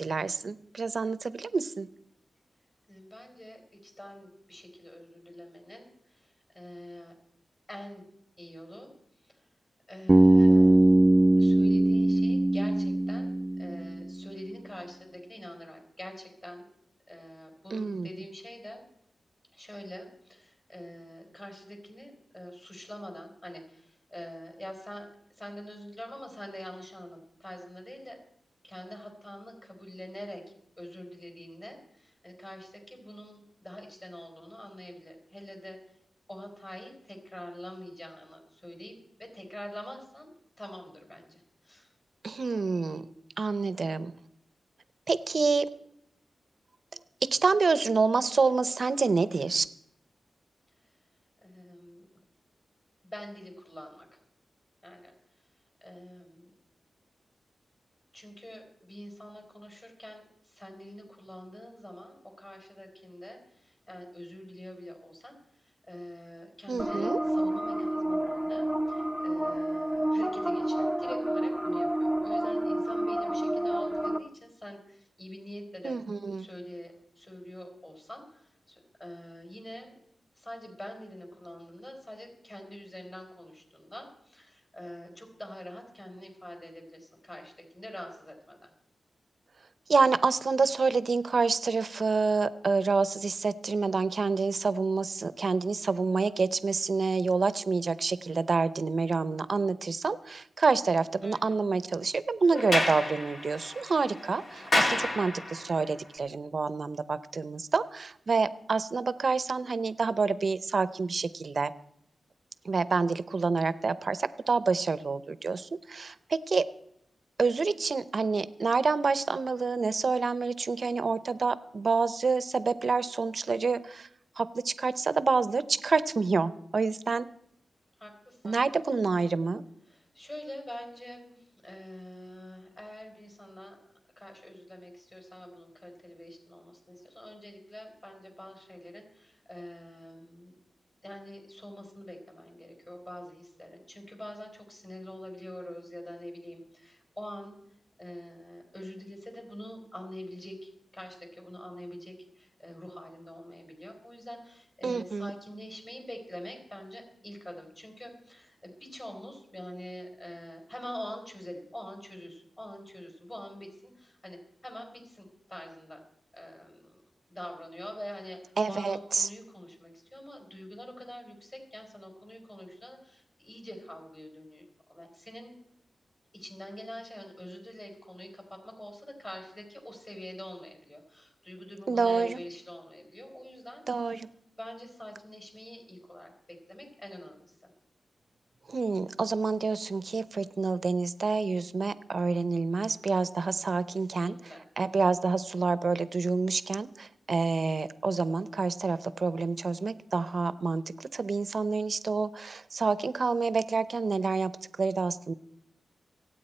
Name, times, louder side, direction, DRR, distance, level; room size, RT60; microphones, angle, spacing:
voice 1, 0.0-1.9 17.7-18.1 42.2-44.1 45.1-45.7 46.9-49.7 66.7-67.2 75.8-76.5 89.9-111.7 112.6-116.7 117.4-124.1 124.4-127.3 128.4-129.6 154.8-155.3 168.6-169.3 181.9-182.4 183.9-184.3 188.7-205.3, right 4 dB, 60° right, 15 dB, 0.7 m, -28 dB
voice 2, 2.9-7.1 7.7-8.0 8.4-8.9 9.3-9.5 9.9-11.0 11.4-16.7 17.1-18.8 19.5-28.2 28.6-35.8 36.3-40.3 40.6-41.9 51.4-52.1 53.0-54.2 54.8-55.1 55.8-56.5 58.1-71.9 72.2-75.9 76.4-79.9 80.3-88.7 101.2-101.6 104.9-105.1 128.0-128.6 129.9-133.8 134.2-140.6 141.0-147.6 148.0-166.0 166.3-167.0 167.3-175.5 176.3-183.8 184.6-187.7 194.1-194.6, equal, 25° left, 2 dB, 3.9 m, -45 dB
Bass guitar, 10.1-14.1, right 1 dB, 25° right, 0.4 m, -21 dB
sound 1, 66.8-74.2, right 1 dB, 5° left, 0.9 m, -29 dB
Sliding door, 102.5-105.8, left 2 dB, 50° left, 2.1 m, -30 dB
25.0 x 8.5 x 4.4 m, 0.72 s
cardioid pair, 55°, 0 cm